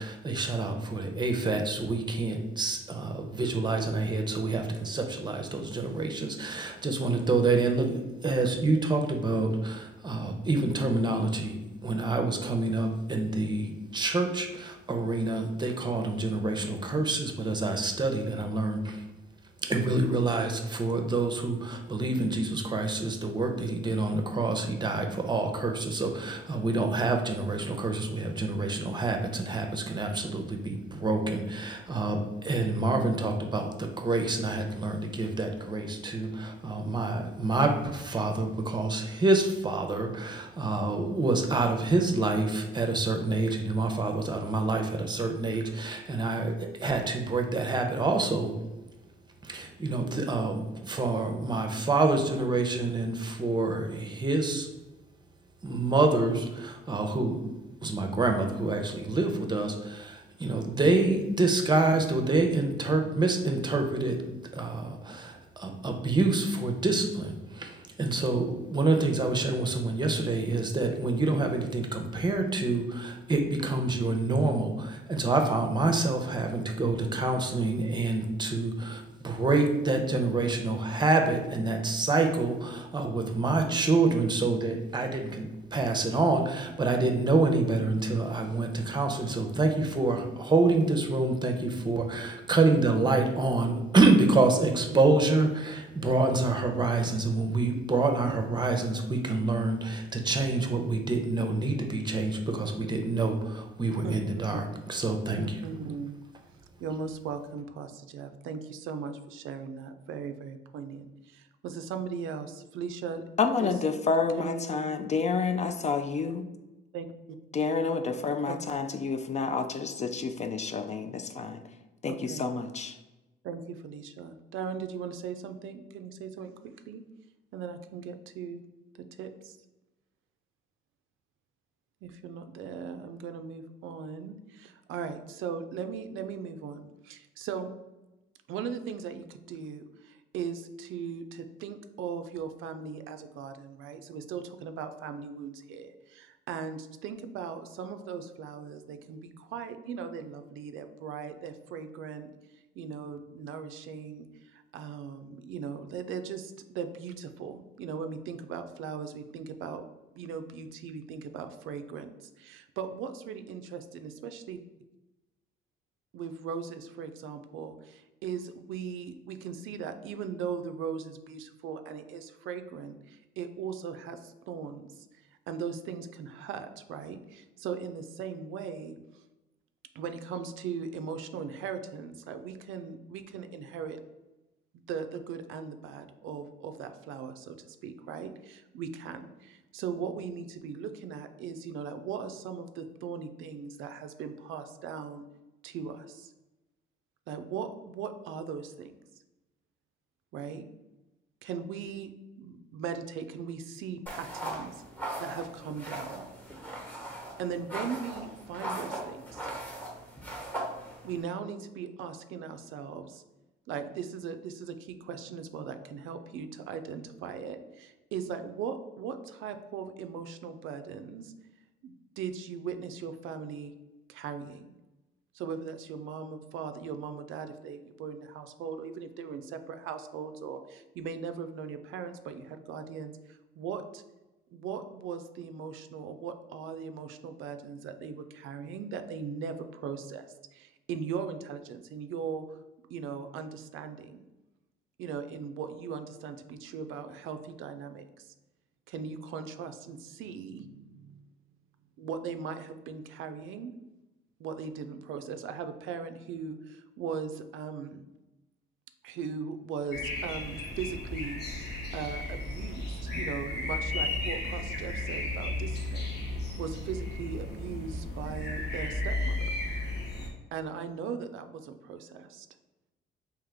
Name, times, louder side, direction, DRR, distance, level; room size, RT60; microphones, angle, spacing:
voice 1, 0.0-19.0 19.6-48.5 49.4-54.7 55.6-57.5 57.8-64.2 64.5-105.5, right 3 dB, 20° right, 4 dB, 0.7 m, -27 dB
voice 2, 94.7-95.0 98.2-98.4 104.0-104.9 105.3-106.1 106.8-113.2 113.6-113.7 114.4-114.8 116.9-117.1 118.5-118.6 122.1-122.5 123.4-126.5 126.9-127.0 127.5-128.6 129.0-129.6 132.0-137.7 138.5-152.3 152.8-159.8 160.2-164.6 166.1-179.2 179.9-184.0 184.9-195.2 195.6-196.3 197.3-198.9 200.3-200.7 201.4-202.1 202.4-204.8 205.2-206.3 207.0-207.1 207.4-209.5 211.0-213.2 213.7-221.3 221.8-223.7 224.1-224.7 225.3-234.0 234.5-242.6 242.9-244.2 245.0-248.3 248.9-251.2 252.0-253.7 254.4-258.0 259.0-261.7 261.9-266.1 266.6-269.3 270.5-272.5, right 6 dB, 85° right, 9 dB, 0.4 m, -39 dB
voice 3, 113.4-116.5 117.5-121.6 122.0-123.0, left 4 dB, 35° left, 8 dB, 0.3 m, -29 dB
sound 1, 204.1-211.2, right 1 dB, 10° left, 1.1 m, -39 dB
sound 2, 259.9-270.3, left 2 dB, 55° left, 1.1 m, -34 dB
3.6 x 3.0 x 3.4 m, 1.0 s
cardioid pair, 90°, 20 cm